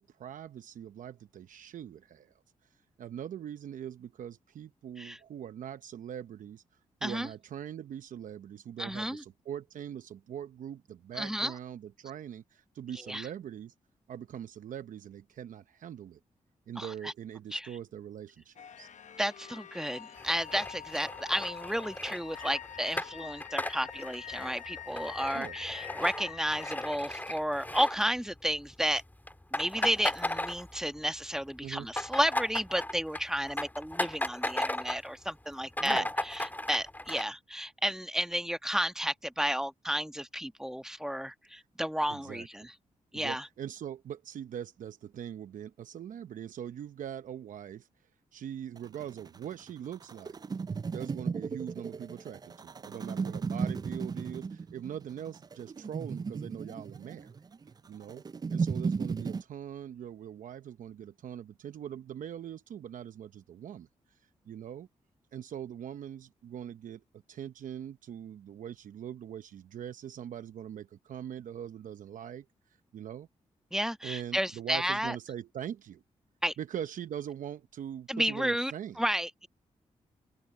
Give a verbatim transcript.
privacy of life that they should have. Another reason is because people who are not celebrities, who are Uh-huh. not trained to be celebrities, who don't have the Uh-huh. support team, the support group, the Uh-huh. background, the training to be Yeah. celebrities, are becoming celebrities and they cannot handle it in Oh, their that's and it so true. destroys their relationships. That's so good. Uh, that's exact I mean, really true with, like, the influencer population, right? People are Yes. recognizable for all kinds of things that maybe they didn't mean to necessarily become Mhm. a celebrity, but they were trying to make a living on the internet or something like that. Right. That yeah. And and then you're contacted by all kinds of people for the wrong Exactly. reason. Yeah. Yep. And so, but see, that's that's the thing with being a celebrity. And so you've got a wife. She, regardless of what she looks like, there's going to be a huge number of people attracted to her. It don't matter what her body build is. If nothing else, just trolling because they know y'all are married. You know, and so there's going to be a ton. Your, your wife is going to get a ton of attention. Well, the, the male is too, but not as much as the woman. You know, and so the woman's going to get attention to the way she look, the way she's dressed. Somebody's going to make a comment the husband doesn't like, you know, Yeah. and There's the wife is going that. to say thank you Right. because she doesn't want to To put be you on rude. fame. Right.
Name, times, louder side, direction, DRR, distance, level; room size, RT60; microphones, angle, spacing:
voice 1, 0.0-2.3 3.0-13.7 14.1-16.2 16.7-18.9 25.3-25.6 31.6-31.9 35.8-36.1 42.1-42.7 43.1-47.9 48.3-50.4 50.9-57.4 57.9-64.9 65.3-72.5 72.9-73.3 74.0-76.0 76.6-79.0, right 9 dB, 75° right, 0.8 m, -42 dB
voice 2, 8.8-9.2 11.1-11.5 12.9-13.3 16.8-17.1 17.5-17.7 19.2-29.0 29.5-42.7 43.1-43.5 73.7-75.2 76.4-76.5 78.1-79.5, equal, 5° right, 1.4 m, -32 dB
sound 1, 18.6-26.9, left 10 dB, 60° left, 1.0 m, -46 dB
sound 2, 20.2-28.6 28.8-29.0 29.3-31.1 31.4-35.1 35.5-35.6 35.7-37.2, left 1 dB, 10° left, 2.6 m, -36 dB
sound 3, 48.8-59.4, right 5 dB, 30° right, 0.4 m, -35 dB
open air
supercardioid pair, 45°, 14 cm